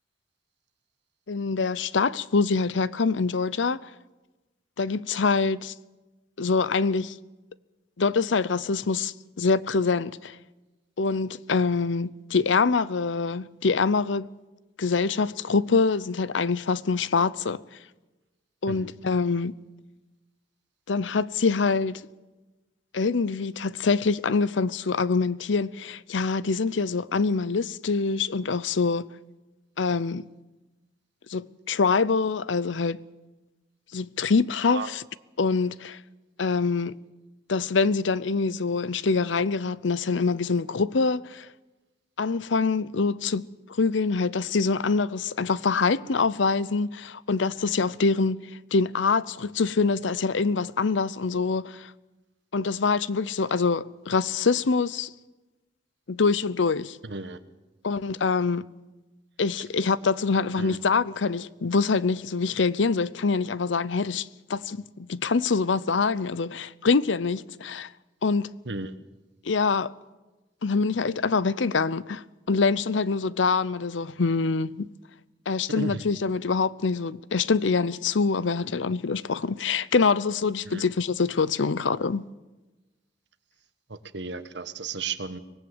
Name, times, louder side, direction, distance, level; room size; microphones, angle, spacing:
voice 1, 1.3-3.9 4.8-5.7 6.4-7.2 8.0-10.4 11.0-14.3 14.8-17.6 18.6-19.5 20.9-22.0 22.9-29.1 29.8-30.3 31.3-33.0 33.9-35.0 35.4-36.0 36.4-36.9 37.5-41.5 42.2-48.4 48.7-51.9 52.5-55.1 56.1-57.0 57.8-58.6 59.4-67.9 68.2-68.5 69.4-69.9 70.6-74.9 75.5-82.3, left 4 dB, 85° left, 0.7 m, -25 dB
voice 2, 57.0-57.4 60.6-60.8 68.7-68.9 75.7-76.0 80.7-80.8 83.9-85.4, right 4 dB, 70° right, 1.3 m, -34 dB
24.5 x 18.5 x 8.0 m
head